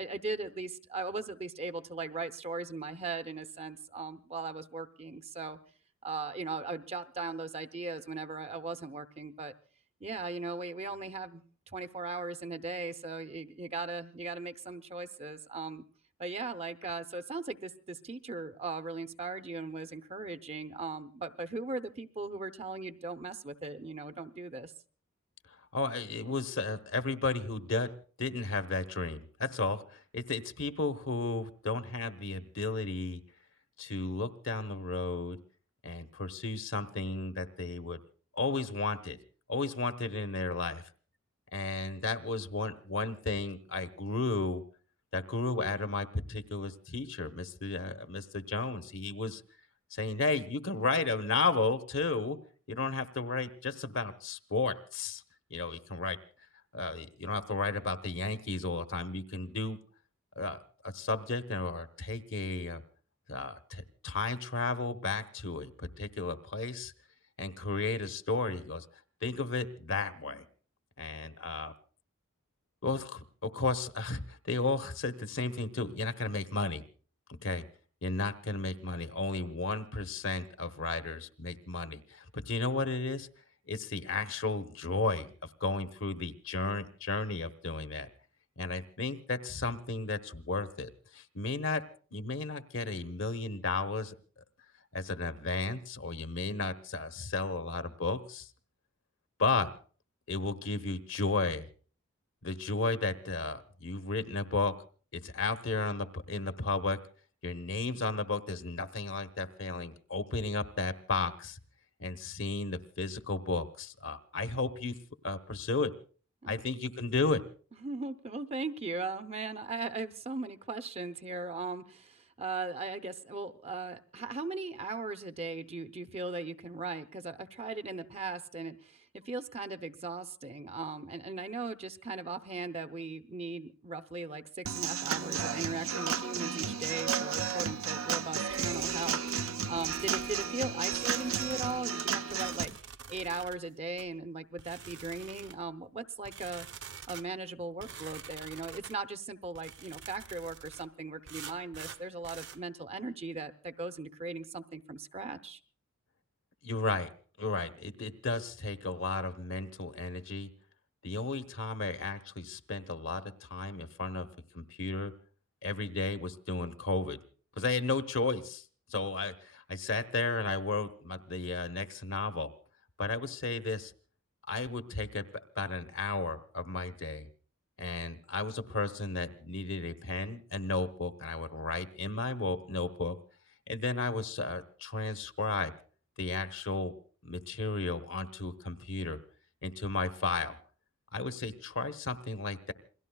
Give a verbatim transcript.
I did at least I was at least able to, like, write stories in my head in a sense, um, while I was working, so, uh, you know, I would jot down those ideas whenever I I wasn't working, but yeah, you know, we we only have twenty-four hours in a day, so you you gotta you gotta make some choices, um, but yeah, like, uh, so it sounds like this this teacher, uh, really inspired you and was encouraging, um, but but who were the people who were telling you, "Don't mess with it," you know, "Don't do this"? Oh, i it was, uh, everybody who did didn't have that dream, that's all. It's it's people who don't have the ability to look down the road and pursue something that they would always wanted, always wanted in their life, and that was one one thing I grew that grew out of my particular teacher, Mister uh, Mister Jones. He was saying, "Hey, you can write a novel too. You don't have to write just about sports. You know, you can write, uh, you don't have to write about the Yankees all the time. You can do uh, a subject or take a uh, uh, t- time travel back to a particular place and create a story." He goes, "Think of it that way." And uh, well, of c- of course, uh, they all said the same thing too. You're not going to make money, okay? You're not going to make money. Only one percent of writers make money. But you know what it is? It's the actual joy of going through the journey, journey of doing that. And I think that's something that's worth it. You may not, you may not get a million dollars as an advance, or you may not uh, sell a lot of books, but it will give you joy, the joy that uh, you've written a book, it's out there on the pu- in the public, your name's on the book. There's nothing like that feeling. Opening up that box and seeing the physical books. Uh, I hope you f- uh, pursue it. I think you can do it. Well, thank you. Oh, man, I, I have so many questions here. Um, uh, I, I guess, well, uh, h- how many hours a day do you, do you feel that you can write? Because I've tried it in the past and it, it feels kind of exhausting. Um, and, and I know just kind of offhand that we need roughly like six and a half hours of interaction with humans each day for quote unquote robust mental health. Um, did it, did it feel isolating to you at all? Did you have to write like eight hours a day and, and like, would that be draining? Um, what- what's like a, a manageable workload there. You know, it's not just simple like, you know, factory work or something where it can be mindless. There's a lot of mental energy that that goes into creating something from scratch. You're right. You're right. It, it does take a lot of mental energy. The only time I actually spent a lot of time in front of a computer every day was during COVID because I had no choice. So I, I sat there and I wrote my, the uh, next novel. But I would say this, I would take ab- about an hour of my day. And I was a person that needed a pen and notebook, and I would write in my wo- notebook. And then I was uh, transcribe the actual material onto a computer into my file. I would say try something like that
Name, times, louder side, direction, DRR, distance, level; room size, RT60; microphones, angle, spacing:
voice 1, 0.0-5.6 6.0-9.5 10.0-11.4 11.7-15.8 16.2-24.7 116.4-116.6 117.8-142.7 143.1-146.7 147.1-155.6, right 3 dB, 30° right, 9 dB, 0.7 m, -38 dB
voice 2, 25.7-27.9 28.2-33.2 33.8-35.4 35.8-38.0 38.3-39.2 39.5-40.8 41.5-44.6 45.1-49.4 49.9-52.4 52.7-55.2 55.5-56.2 56.7-59.8 60.4-62.8 63.3-66.9 67.4-68.8 69.2-70.4 71.0-71.7 72.8-76.8 77.4-77.6 78.0-83.3 83.7-85.3 85.6-88.1 88.6-91.8 92.1-94.1 94.9-98.5 99.4-99.8 100.3-101.7 102.4-104.8 105.1-107.0 107.4-111.6 112.0-115.0 115.2-115.9 116.5-117.4 156.6-157.1 157.4-160.5 161.0-164.3 164.5-165.1 165.6-167.2 167.6-168.6 168.9-172.5 173.0-173.9 174.5-177.3 177.8-183.2 183.7-185.7 186.2-186.9 187.2-189.2 189.6-190.6 191.1-192.7, left 3 dB, 65° left, 9 dB, 1.0 m, -33 dB
Human voice / Acoustic guitar / Drum, 134.7-142.6, right 7 dB, 80° right, 0.8 m, -33 dB
sound 1, 138.5-139.3 139.8-140.6 140.9-141.8 142.3-143.6 144.0-144.1 144.6-145.6 146.2-147.3 147.8-149.0 149.5-150.9 151.3-152.6, right 7 dB, 55° right, 0.9 m, -47 dB
28.5 x 22.0 x 2.3 m, 0.41 s
head